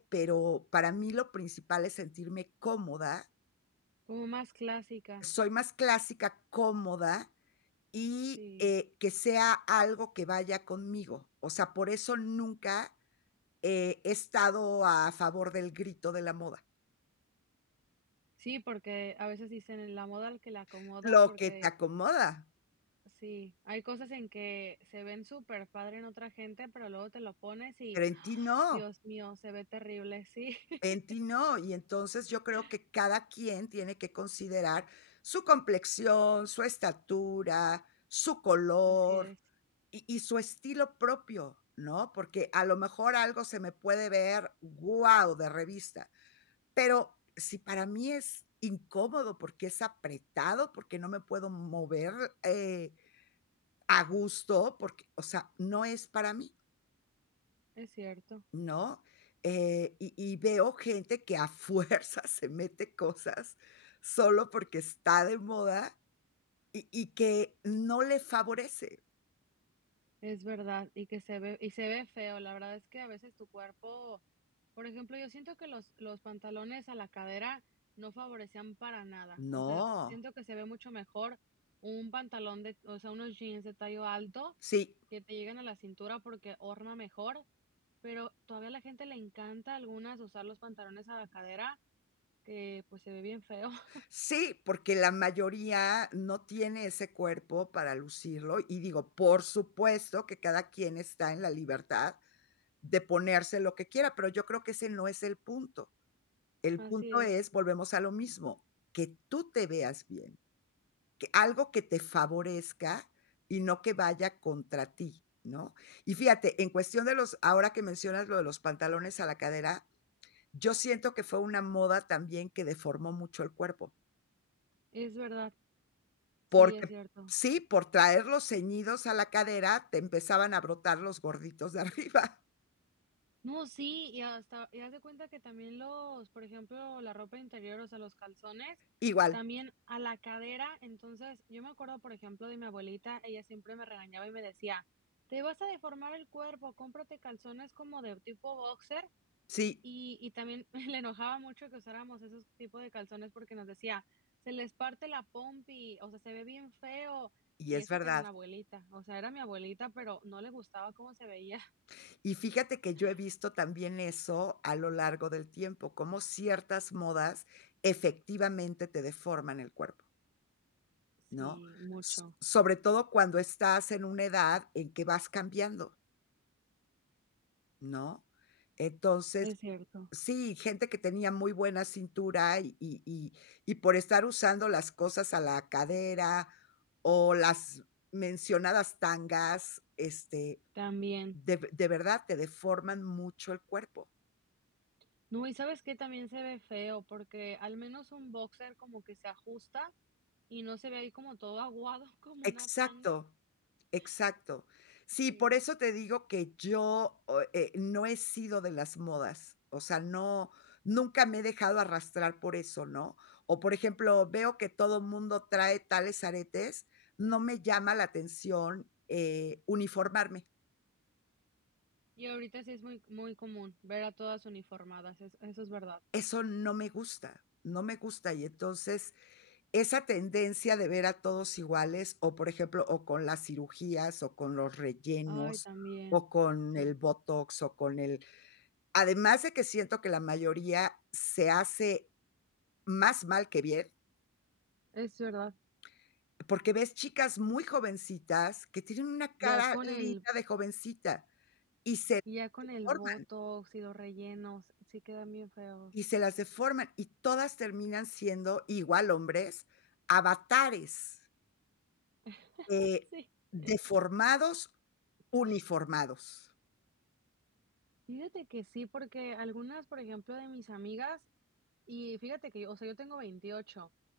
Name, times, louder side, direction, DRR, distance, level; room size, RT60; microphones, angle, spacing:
voice 1, 0.0-3.2 5.3-7.3 7.9-12.9 13.6-16.6 21.0-22.4 27.9-28.8 30.8-35.0 35.3-37.8 38.1-39.3 39.9-46.1 46.8-47.1 47.4-48.3 48.6-52.9 53.9-56.5 58.5-59.0 59.4-63.5 64.1-65.9 66.7-68.9 79.4-80.1 84.7-84.9 94.2-102.1 102.8-105.8 106.6-108.6 108.9-110.3 111.3-113.0 113.5-115.1 115.4-119.8 120.6-123.9 126.5-126.7 127.3-132.3 139.0-139.4 149.5-149.8 157.6-158.2 162.2-167.4 167.8-169.9 171.3-171.6 172.0-175.9 177.8-178.2 178.8-179.5 180.3-183.3 183.7-186.5 187.0-187.8 188.1-189.7 190.0-190.6 191.5-194.0 202.4-203.2 203.9-204.6 205.1-209.4 209.7-210.5 210.9-213.1 213.5-216.8 217.2-218.8 219.1-220.4 226.1-227.3 227.6-229.1 229.7-235.6 236.1-238.3 238.9-242.0 242.9-243.9 246.5-251.2 251.9-252.2 252.9-253.2 255.9-259.6 260.1-261.0 262.7-263.0 263.5-264.7 265.3-266.4, left 7 dB, 50° left, 0.4 m, -32 dB
voice 2, 4.1-5.3 8.4-8.7 18.4-21.7 23.2-30.8 32.5-32.7 38.9-39.4 57.8-58.4 70.2-74.2 74.8-77.6 78.0-79.8 80.1-81.4 81.8-84.5 85.1-87.4 88.0-91.8 92.5-94.0 95.8-96.0 106.8-107.3 124.9-125.5 126.6-127.3 133.4-138.8 139.3-144.8 145.3-149.1 149.8-154.0 154.5-157.3 157.7-161.7 163.0-163.1 171.4-172.3 179.4-180.1 190.7-191.4 195.3-199.9 200.5-203.2 204.0-204.1 205.3-205.5 222.2-226.0 235.3-236.2 236.8-236.9 244.9-245.6 249.4-250.2 252.3-254.6 255.1-255.9 262.3-263.2 263.6-263.7 268.1-271.2 271.9-273.9, right 4 dB, 45° right, 0.6 m, -43 dB
open air
head